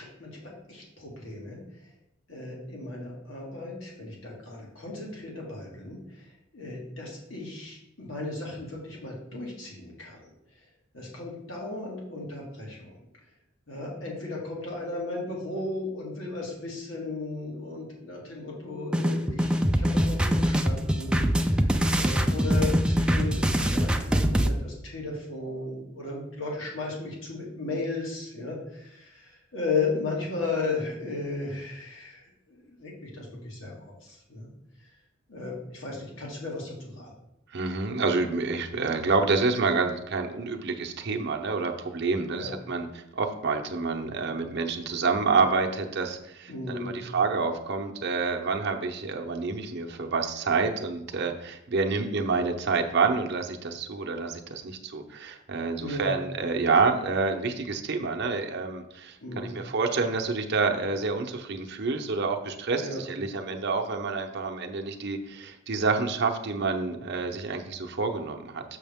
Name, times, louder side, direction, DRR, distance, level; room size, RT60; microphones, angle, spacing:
voice 1, 0.0-1.9 2.3-10.3 10.9-12.9 13.7-34.5 35.3-37.1 42.3-42.5 46.5-47.1 55.8-56.2 59.2-59.6 62.7-63.0, left 3 dB, 80° left, -3 dB, 2.1 m, -35 dB
sound 1, 18.9-24.5, equal, 5° right, 0.4 m, -23 dB
voice 2, 37.5-68.8, right 4 dB, 60° right, 3 dB, 0.7 m, -28 dB
6.7 x 6.3 x 3.5 m, 0.83 s
head